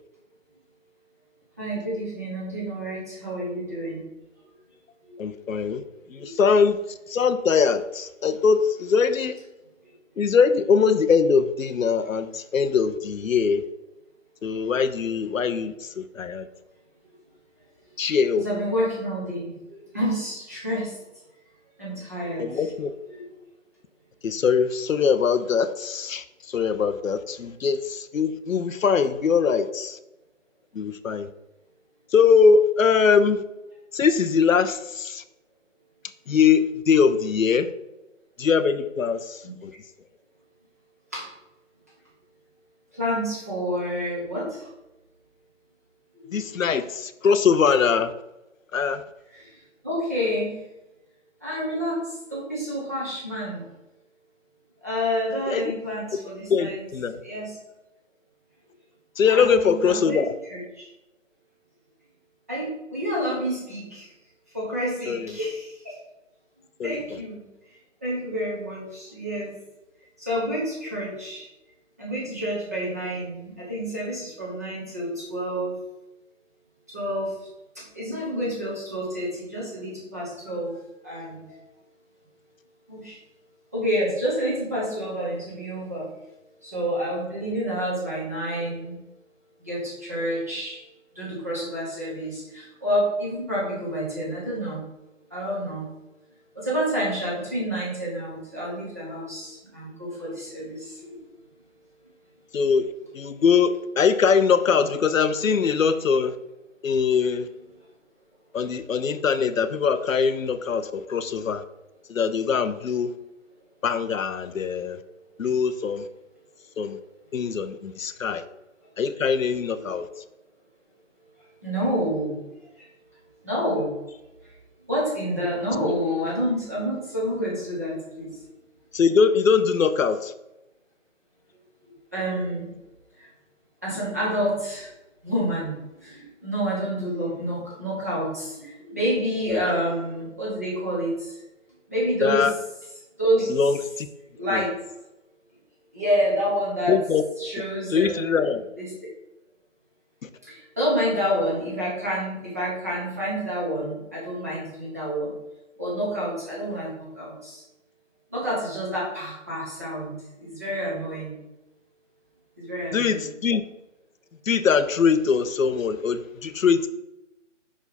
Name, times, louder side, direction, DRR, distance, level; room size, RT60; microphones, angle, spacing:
voice 1, 1.6-4.0 5.0-5.1 6.2-6.4 18.4-21.0 21.8-22.6 23.0-23.3 41.1-41.2 42.9-44.7 46.1-46.4 49.3-49.5 49.8-50.5 51.4-53.7 54.8-56.8 57.2-57.6 59.3-60.2 60.5-60.6 62.5-64.1 64.5-66.0 66.8-67.4 68.0-69.5 70.2-71.5 72.0-75.7 76.9-77.4 77.9-80.7 81.0-81.6 82.9-83.2 83.7-86.1 86.6-89.0 89.6-90.8 91.1-94.8 95.3-95.9 96.5-101.2 119.7-119.8 121.6-122.4 122.8-122.9 123.4-123.9 124.9-128.3 132.1-132.7 133.2-133.3 133.8-134.9 135.2-141.3 141.9-142.5 143.2-143.5 144.3-144.7 145.9-146.9 147.4-148.5 148.8-148.9 150.5-155.3 155.8-157.6 158.3-161.4 162.6-163.3, equal, 10° right, -7 dB, 0.9 m, -28 dB
voice 2, 5.2-5.8 6.1-6.8 7.1-9.4 10.2-13.6 14.4-16.5 18.0-18.4 22.4-22.9 24.2-30.0 30.7-31.3 32.1-33.4 33.9-35.2 36.3-37.7 38.4-39.7 46.3-48.1 48.7-49.0 55.5-55.6 56.5-57.2 59.2-60.3 65.1-65.4 66.8-67.2 102.5-106.3 106.8-107.5 108.5-111.6 112.1-113.1 113.8-115.0 115.4-116.1 116.8-117.0 117.3-118.4 119.0-120.1 128.9-130.3 139.5-139.6 142.2-142.5 143.5-144.1 144.5-144.6 146.9-147.2 147.9-148.6 150.2-150.3 162.9-163.6 164.5-166.9, left 6 dB, 85° left, 11 dB, 0.6 m, -22 dB
5.5 x 4.8 x 4.1 m, 0.95 s
hypercardioid pair, 170°, 39 cm